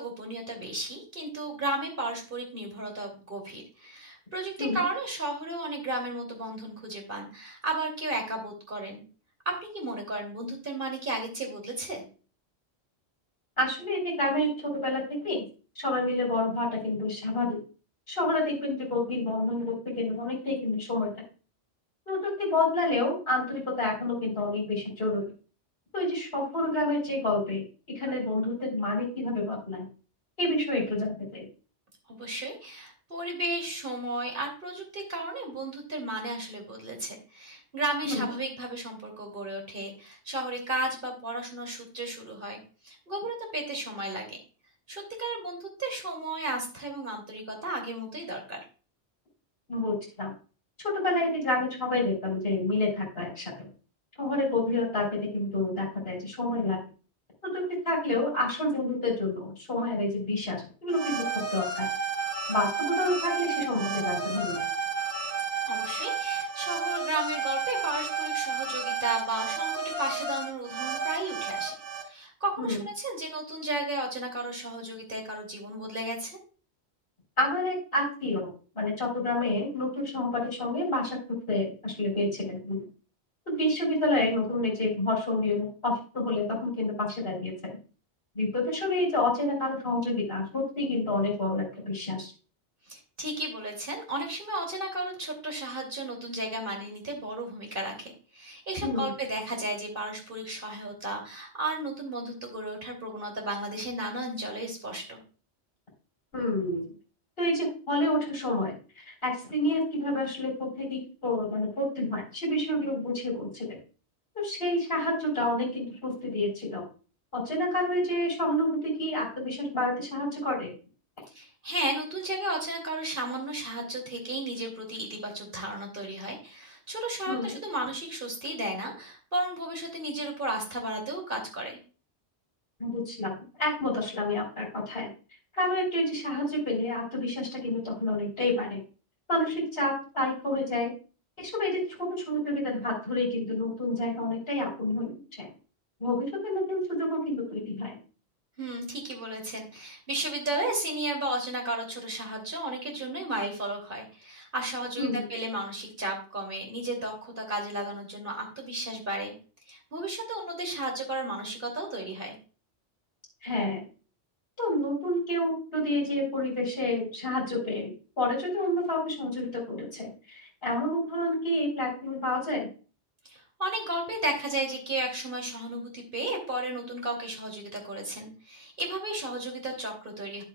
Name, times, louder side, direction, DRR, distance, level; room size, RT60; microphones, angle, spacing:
voice 1, 0.0-9.0 9.4-12.0 32.1-44.4 44.9-48.6 65.7-71.7 72.0-76.4 92.9-105.2 121.3-131.8 148.6-159.3 159.7-162.3 173.2-180.4, right 1 dB, 50° right, 0 dB, 3.0 m, -34 dB
voice 2, 13.6-15.4 15.8-17.6 18.1-21.1 22.1-25.3 25.9-27.6 27.9-29.9 30.4-31.5 38.0-38.3 49.7-50.3 50.8-53.5 54.2-56.8 57.4-61.9 62.5-64.6 72.6-72.8 77.4-82.8 83.5-87.8 88.3-92.3 98.8-99.1 106.3-106.8 107.4-113.8 114.3-116.8 117.3-120.7 127.3-127.6 132.8-135.1 135.6-138.8 139.3-140.9 141.4-145.5 146.0-148.0 155.0-155.3 163.4-163.9 164.6-172.7, left 2 dB, 55° left, -3 dB, 4.4 m, -29 dB
sound 1, 60.9-72.0, right 5 dB, 85° right, 2.6 m, -32 dB
11.0 x 7.9 x 2.3 m, 0.37 s
omnidirectional pair, 1.1 m